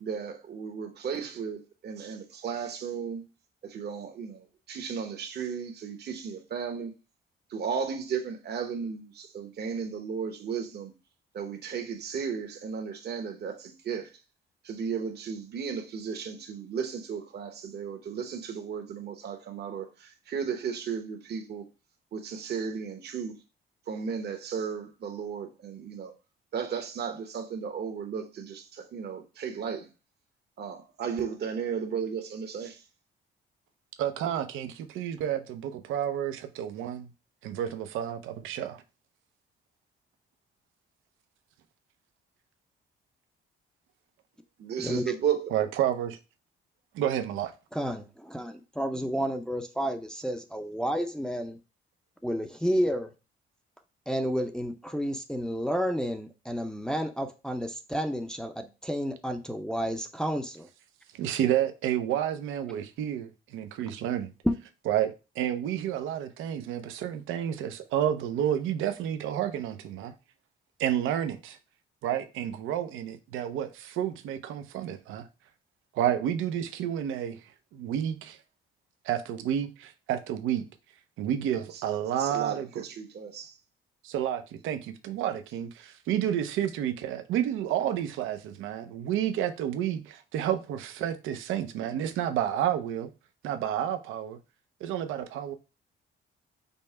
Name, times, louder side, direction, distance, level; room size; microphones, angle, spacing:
voice 1, 0.0-3.2 3.6-6.9 7.5-10.9 11.3-14.2 14.6-21.7 22.1-23.4 23.9-26.1 26.5-29.9 30.6-32.8 44.6-45.5 81.7-81.8 82.2-83.6, right 6 dB, 55° right, 0.9 m, -34 dB
voice 2, 34.0-37.1 37.4-38.8 45.5-46.2 46.9-47.5 61.2-64.3 64.9-70.1 70.8-71.6 72.0-75.3 75.9-77.4 77.7-78.4 79.0-80.6 81.2-82.8 84.0-93.1 93.4-94.4 94.8-95.6, right 10 dB, 90° right, 0.6 m, -30 dB
voice 3, 47.7-51.6 52.2-53.1 54.1-60.7 64.4-64.5, equal, 5° left, 0.5 m, -31 dB
5.3 x 2.1 x 4.3 m
cardioid pair, 90°, 20 cm